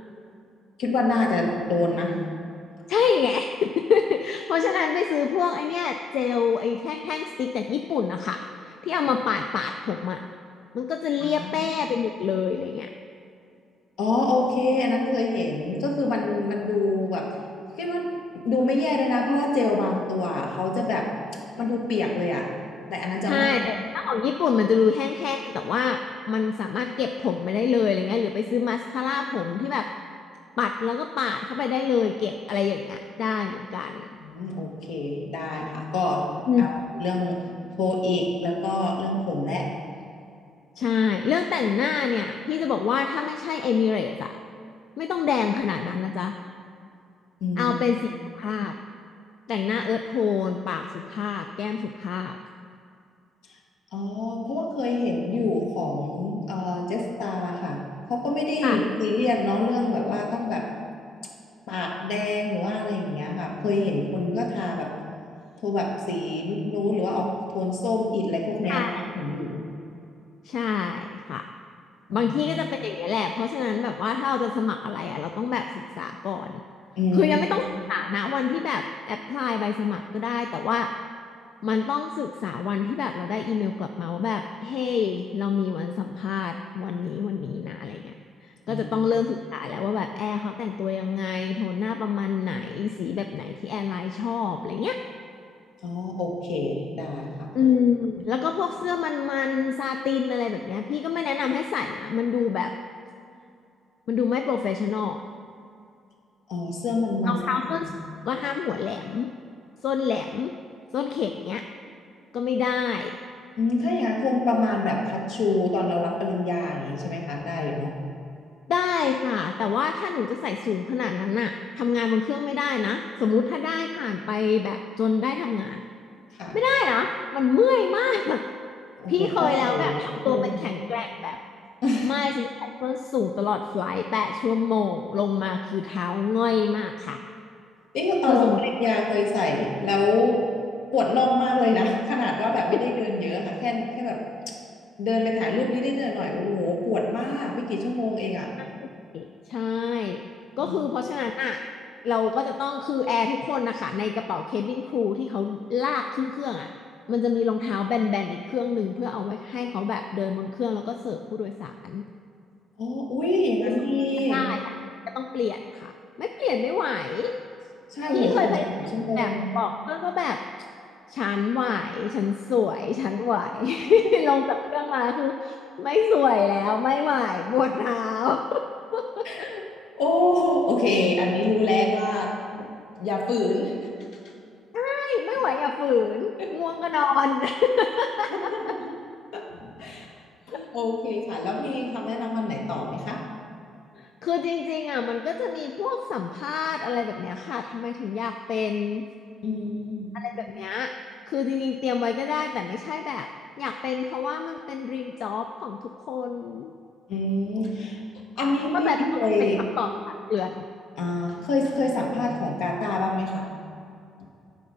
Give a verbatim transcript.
คิดว่าน่าจะโดนนะใช่ไง เพราะฉะนั้นไปซื้อพวกไอเนี้ยเจลไอแท่งๆสติ๊กจากญี่ปุ่นนะคะที่เอามาปาดปาดผมอ่ะมันก็จะเรียบแป้ไปหมดเลยอะไรเงี้ยอ๋อโอเคอันนั้นเคยเห็นก็คือมันมันดูแบบคิดว่าดูไม่แย่เลยนะเพราะว่าเจลบางตัวเขาจะแบบมันดูเปียกเลยอ่ะแต่อันนั้นจะใช่แต่ถ้าของญี่ปุ่นมันจะดูแห้งๆแต่ว่ามันสามารถเก็บผมไม่ได้เลยอะไรเงี้ยหรือไปซื้อมาสคาร่าผมที่แบบปัดแล้วก็ปาดเข้าไปได้เลยเก็บอะไรอย่างเงี้ยได้เหมือนกันโอเคได้ค่ะก็เรื่องโทรอีกแล้วก็เรื่องผมแหละใช่เรื่องแต่งหน้าเนี่ยพี่จะบอกว่าถ้าไม่ใช่เอมิเรตส์อะไม่ต้องแดงขนาดนั้นนะจ๊ะเอาเป็นสีสุภาพแต่งหน้าเอิร์ธโทนปากสุภาพแก้มสุภาพอ๋อเพราะว่าเคยเห็นอยู่ของเอ่อเจสตาค่ะเขาก็ไม่ได้ซีเรียสเนาะเรื่องแบบว่าต้องแบบปากแดงหรือว่าอะไรอย่างเงี้ยค่ะเคยเห็นคนก็ทาแบบโทนแบบสีนู้นหรือว่าออกโทนส้มอิฐอะไรพวกเนี้ยเห็นอยู่ใช่ค่ะบางที่ก็จะเป็นอย่างนี้แหละเพราะฉะนั้นแบบว่าถ้าเราจะสมัครอะไรอ่ะเราต้องแบบศึกษาก่อนคือยังไม่ต้องศึกษานะวันที่แบบแอปพลายใบสมัครก็ได้แต่ว่ามันต้องศึกษาวันที่แบบเราได้อีเมลกลับมาว่าแบบเฮ้ยเรามีวันสัมภาษณ์วันนี้วันนี้นะอะไรเงี้ยก็จะต้องเริ่มศึกษาแล้วว่าแบบแอร์เขาแต่งตัวยังไงโทนหน้าประมาณไหนสีแบบไหนที่แอร์ไลน์ชอบอะไรเงี้ยอ๋อโอเคได้ค่ะอืมแล้วก็พวกเสื้อมันๆซาตินอะไรแบบเนี้ยพี่ก็ไม่แนะนำให้ใส่นะมันดูแบบมันดูไม่โปรเฟชชั่นอลอ๋อเสื้อมันรองเท้าส้นก็ห้ามหัวแหลมส้นแหลมส้นเข็มเนี้ยก็ไม่ได้ถ้าอย่างนั้นคงประมาณแบบคัชชูตอนเรารับปริญญาอย่างนี้ใช่ไหมคะได้อยู่เนาะได้ค่ะแต่ว่าถ้าหนูจะใส่สูงขนาดนั้นน่ะทำงานบนเครื่องไม่ได้นะสมมุติถ้าได้ผ่านไปแบบจนได้ทำงานไม่ได้นะมันเมื่อยมากพี่เคยแล้วแบบทำตัวเป็นแข็งแกร่งแบบไม่สิใส่ส้นสูงตลอดไฟล์แปดชั่วโมงลงมาคือเท้าง่อยมากค่ะนี่คือตอนปริญญาเคยใส่แล้วปวดน่องมากเลยนะขนาดว่าแบบไม่ได้เดินเยอะค่ะแค่แค่แบบเดินไปถ่ายรูปนิดๆหน่อยๆโอ้โหปวดมากไม่กี่ชั่วโมงเองอ่ะใช่ก็คือเพราะฉะนั้นอ่ะเราก็จะต้องคือแอร์ทุกคนนะคะในกระเป๋าเคบินครูที่เขาลากขึ้นเครื่องอ่ะมันจะมีรองเท้าแบนๆอีกเครื่องหนึ่งเพื่อเอาไว้ให้เขาแบบเดินบนเครื่องแล้วก็เสิร์ฟผู้โดยสารอ๋ออุ้ยอย่างนั้นดีใช่ก็ต้องเปลี่ยนค่ะไม่เปลี่ยนไม่ไหวใช่ที่เคยไปแบบบอกเพื่อนก็แบบฉันไหวฉันสวยฉันไหวลงจากเครื่องมาคือไม่สวยแล้วไม่ไหวปวดเท้าโอ้โอเคอันนี้รู้แล้วว่าอย่าฝืนใช่ไม่ไหวอย่าฝืนง่วงก็นอนโอเคค่ะแล้วมีคำแนะนำวันไหนต่อไหมคะคือจริงๆอ่ะมันก็จะมีพวกสัมภาษณ์อะไรแบบเนี้ยค่ะทำไมถึงอยากเป็นอะไรแบบเนี้ยคือจริงๆเตรียมไว้ก็ได้แต่ไม่ใช่แบบอยากเป็นเพราะว่ามันเป็น dream job ของทุกคนอืมอันนี้ก็แบบเป็นคำตอบเกลื่อนอ่าเคยเคยสัมภาษณ์ของกาตาบ้างไหมคะ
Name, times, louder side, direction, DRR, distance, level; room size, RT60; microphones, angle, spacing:
voice 1, 0.8-2.1 11.2-11.5 14.0-17.3 17.8-18.1 18.3-21.1 21.6-22.5 22.9-23.7 34.1-36.3 36.6-37.4 37.8-39.7 47.4-47.8 53.9-57.8 58.1-60.7 61.7-64.9 65.6-69.6 72.1-72.3 77.0-77.4 88.7-88.9 95.8-97.5 106.5-107.4 107.7-107.9 113.6-117.9 126.4-126.6 129.0-130.0 130.2-130.7 131.8-132.1 137.9-140.4 140.9-144.2 144.5-144.6 145.0-148.5 150.6-150.7 162.8-164.5 167.9-169.5 173.8-173.9 179.2-179.6 180.0-182.3 182.6-182.7 183.0-183.9 186.4-186.5 188.5-188.9 189.3-190.1 190.5-193.2 199.4-200.1 207.1-208.0 208.4-209.6 211.0-213.5, left 2 dB, 90° left, 0 dB, 1.1 m, -26 dB
voice 2, 2.9-10.2 10.7-12.9 23.3-26.0 26.3-29.9 30.6-34.1 36.5-36.7 36.9-37.0 40.8-44.4 45.0-46.3 47.6-48.0 48.4-48.7 49.5-52.3 58.6-58.8 68.6-69.0 70.4-71.4 72.1-76.6 77.1-77.6 77.9-80.9 81.6-88.0 88.4-95.0 97.5-102.7 104.1-105.2 107.3-107.9 108.3-109.3 109.8-110.5 110.9-111.6 112.3-113.1 118.7-125.8 126.5-127.1 127.3-128.4 129.1-131.4 132.0-137.2 138.3-138.6 142.7-142.8 149.1-150.2 150.6-151.6 152.0-156.7 157.1-162.0 164.3-164.6 165.1-165.9 166.2-167.3 168.1-168.6 169.2-170.4 171.1-178.6 178.9-179.5 184.7-188.7 190.5-190.6 194.0-199.0 200.1-200.9 201.3-203.3 203.6-205.8 206.1-206.7 208.7-209.0 209.4-210.7, left 7 dB, 70° left, 6 dB, 0.3 m, -26 dB
9.2 x 3.9 x 5.4 m, 2.5 s
cardioid pair, 90°, 0 cm